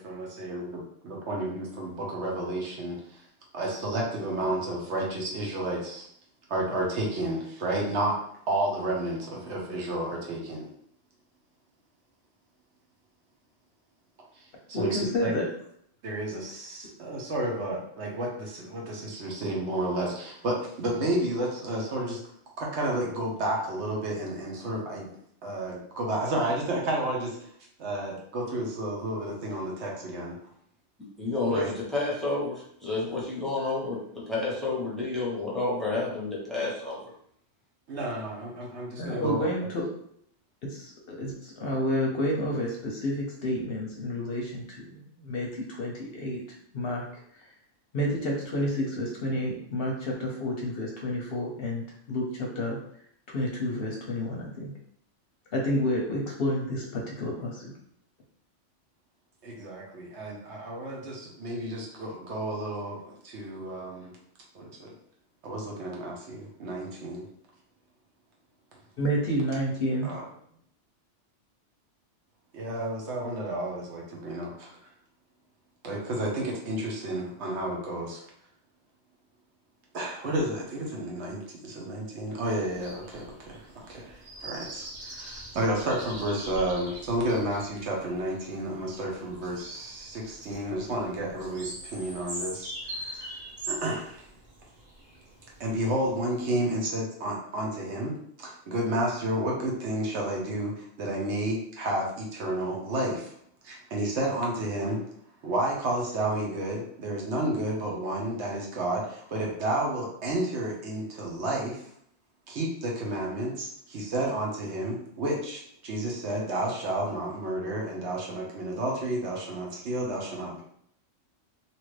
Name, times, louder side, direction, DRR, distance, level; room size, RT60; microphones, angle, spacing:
voice 1, 0.0-3.2 3.5-6.0 6.5-8.1 8.5-10.7 14.3-15.4 16.0-22.2 22.6-25.1 25.4-27.5 27.8-30.4 31.5-31.7 37.9-39.5 59.4-64.1 64.5-64.9 65.4-67.3 70.0-70.2 72.5-74.8 75.8-78.2 79.9-93.4 93.7-94.2 95.6-103.3 103.6-105.0 105.4-111.8 112.5-120.6, right 1 dB, 65° right, -2 dB, 1.0 m, -31 dB
voice 2, 14.7-15.5 39.0-39.9 40.6-46.4 46.7-47.0 47.9-52.8 53.3-54.7 55.5-57.7 69.0-70.1, equal, 60° left, -1 dB, 0.8 m, -30 dB
voice 3, 31.2-37.0, left 2 dB, ahead, -6 dB, 0.8 m, -30 dB
sound 1, 82.7-96.6, right 2 dB, 50° right, 1.1 m, -42 dB
2.9 x 2.5 x 3.1 m, 0.67 s
omnidirectional pair, 1.3 m